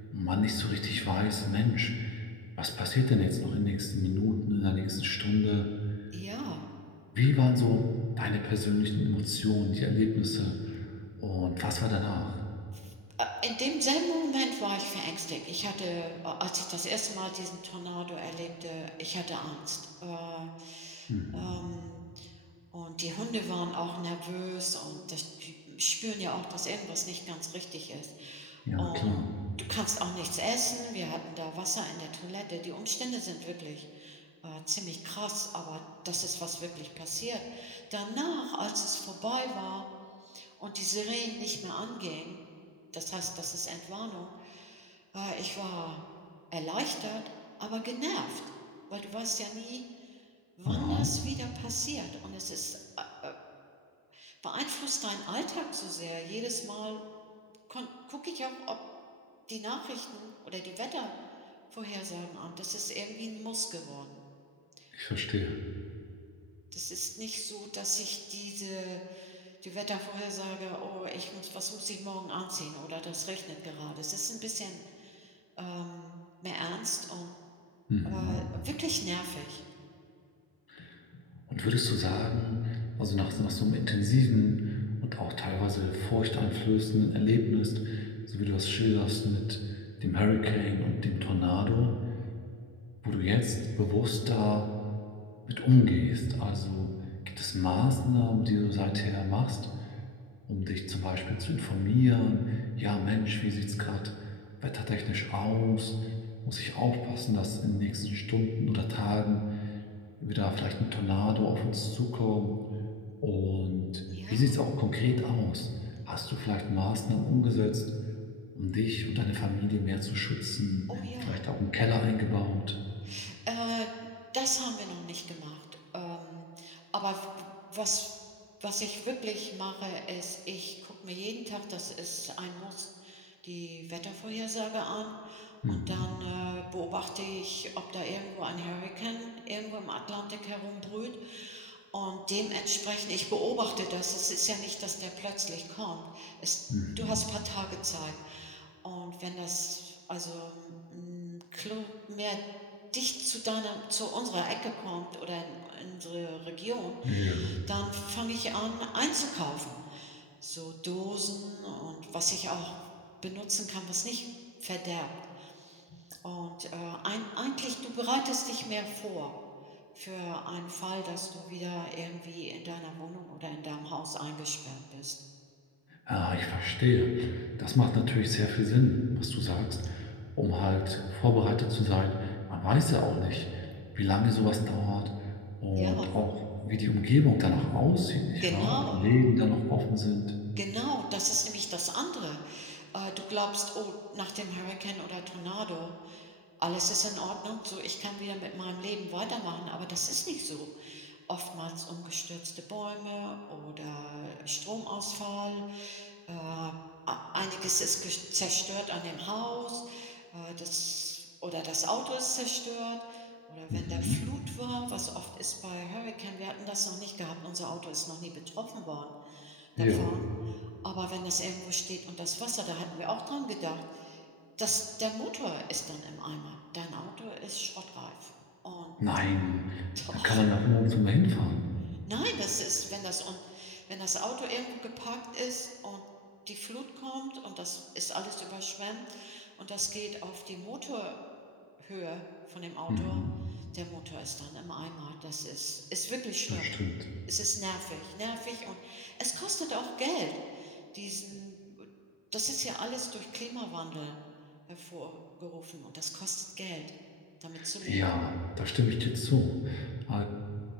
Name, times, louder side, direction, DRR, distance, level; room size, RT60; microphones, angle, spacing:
voice 1, 0.1-2.3 2.6-5.7 6.0-6.1 7.1-7.8 8.2-12.4 21.1-21.6 28.7-29.3 50.6-51.1 64.9-65.6 77.9-78.4 80.7-81.0 81.5-91.9 93.0-94.7 95.5-96.9 97.4-99.6 100.5-104.3 104.6-106.1 106.4-109.8 110.2-112.5 113.2-115.7 116.1-117.8 118.6-120.9 121.2-122.8 135.6-136.1 146.7-147.2 157.0-157.5 176.1-183.7 183.9-185.3 185.6-186.3 186.6-190.3 213.7-214.2 219.8-220.1 228.8-231.7 242.9-243.3 246.5-247.0 257.5-260.2, left 4 dB, 50° left, 5 dB, 1.3 m, -29 dB
voice 2, 6.1-6.7 12.7-22.4 22.7-29.2 29.7-39.8 40.2-42.4 42.9-46.0 46.5-47.2 47.6-48.4 48.9-50.2 50.6-53.3 54.1-57.0 57.7-58.8 59.5-64.2 64.8-64.9 66.7-76.1 76.4-77.3 78.0-79.6 114.1-114.5 120.9-121.4 123.0-123.9 124.3-125.6 125.9-128.1 128.6-146.6 147.0-152.4 152.9-162.8 163.2-164.2 164.6-165.1 165.3-169.3 169.6-175.2 185.8-186.1 188.4-189.0 190.6-206.7 207.1-224.3 224.6-228.3 228.6-228.9 229.9-230.4 232.1-236.0 236.5-241.1 241.8-242.2 242.5-243.2 243.4-246.7 247.3-251.6 252.3-254.1 254.7-256.8 257.4-258.1, right 1 dB, 15° right, 3 dB, 1.4 m, -37 dB
24.0 x 9.2 x 4.6 m, 2.4 s
wide cardioid pair, 105°, 49 cm